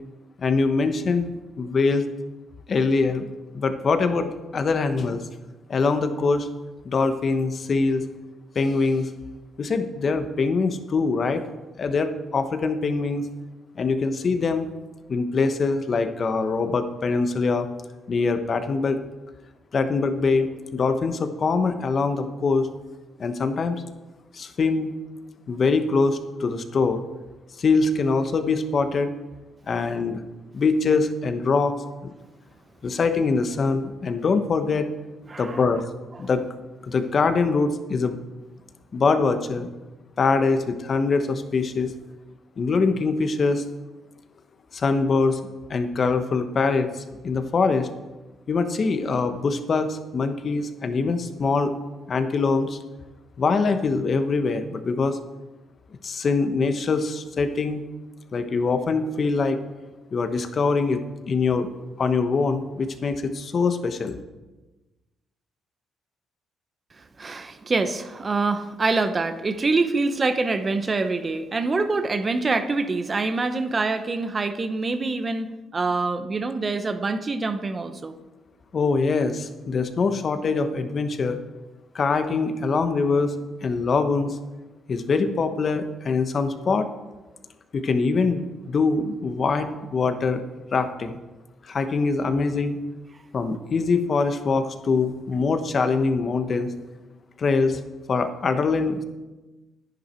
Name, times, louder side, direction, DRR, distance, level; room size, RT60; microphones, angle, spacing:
voice 1, 0.4-1.3 1.6-2.0 2.7-3.3 3.5-5.2 5.7-6.5 6.8-8.1 8.5-9.1 9.6-11.4 11.8-13.2 13.8-14.7 15.1-17.7 18.1-19.0 19.7-22.7 23.2-23.8 24.3-24.9 25.5-27.0 27.6-29.1 29.7-30.2 30.5-31.8 32.0-32.1 32.8-34.9 35.4-35.8 36.2-36.5 36.8-38.2 38.9-39.7 40.2-41.9 42.6-43.6 44.7-45.4 45.7-47.9 48.5-51.7 52.1-52.8 53.4-55.2 56.0-57.8 58.3-59.6 60.1-61.0 61.3-61.7 62.0-64.2 78.7-81.4 81.9-83.3 83.6-84.4 84.9-86.9 87.7-90.4 90.7-91.2 91.6-92.8 93.3-96.7 97.4-97.8 98.1-99.0, left 4 dB, 45° left, 9 dB, 1.0 m, -23 dB
voice 2, 35.3-35.6 67.0-78.2, right 3 dB, 30° right, 9 dB, 0.8 m, -25 dB
10.5 x 10.0 x 4.4 m, 1.1 s
cardioid pair, 90°, 0 cm